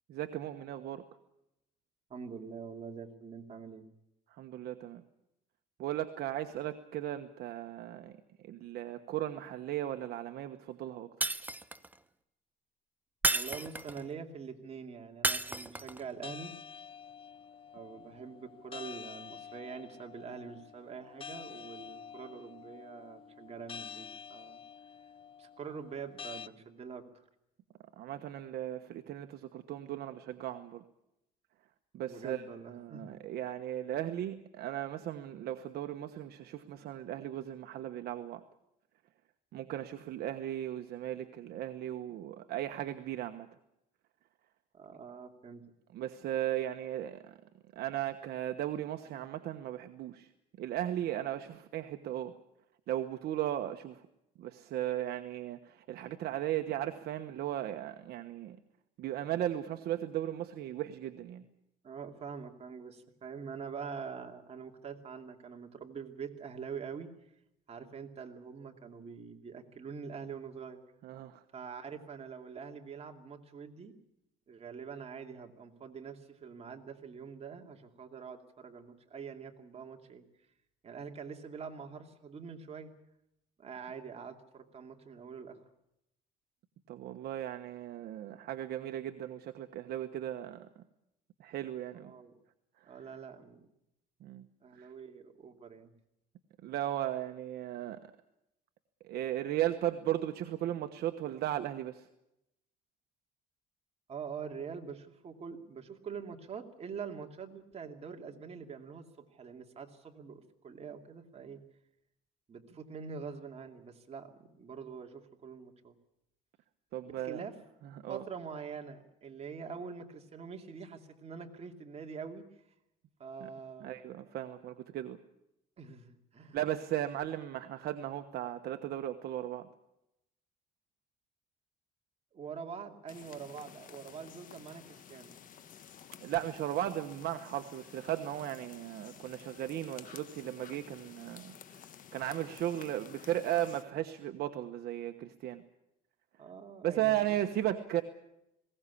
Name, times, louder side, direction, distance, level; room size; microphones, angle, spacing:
voice 1, 0.1-1.0 4.4-5.0 5.8-8.2 8.5-11.1 28.0-30.8 31.9-32.4 32.7-38.4 39.5-43.5 45.9-47.3 47.7-50.3 50.6-52.3 52.9-54.0 54.4-58.6 59.0-61.4 71.0-71.4 86.9-90.7 91.4-92.1 94.2-94.5 94.8-94.9 96.6-98.0 99.0-102.1 116.9-117.4 118.0-118.2 123.8-125.2 126.5-129.7 136.2-141.6 142.1-145.6 146.8-148.0, right 12 dB, 70° right, 1.2 m, -36 dB
voice 2, 2.1-3.9 13.3-16.5 17.7-24.6 25.4-27.1 32.1-33.1 44.7-45.6 61.8-67.1 67.7-70.8 71.5-73.9 74.5-80.2 80.8-82.9 83.6-85.6 92.0-92.3 92.8-93.7 94.6-95.9 104.1-111.6 112.5-115.9 117.0-117.6 118.1-122.4 123.2-124.0 125.8-126.6 132.3-135.3 146.4-147.4, right 6 dB, 40° right, 2.6 m, -45 dB
Shatter, 11.2-11.9 13.2-14.1 15.2-16.0, right 2 dB, 10° right, 0.9 m, -32 dB
sound 1, 16.2-26.5, left 7 dB, 30° left, 0.7 m, -48 dB
sound 2, 133.1-143.8, left 8 dB, 55° left, 1.5 m, -53 dB
20.5 x 18.0 x 8.4 m
cardioid pair, 110°, 17 cm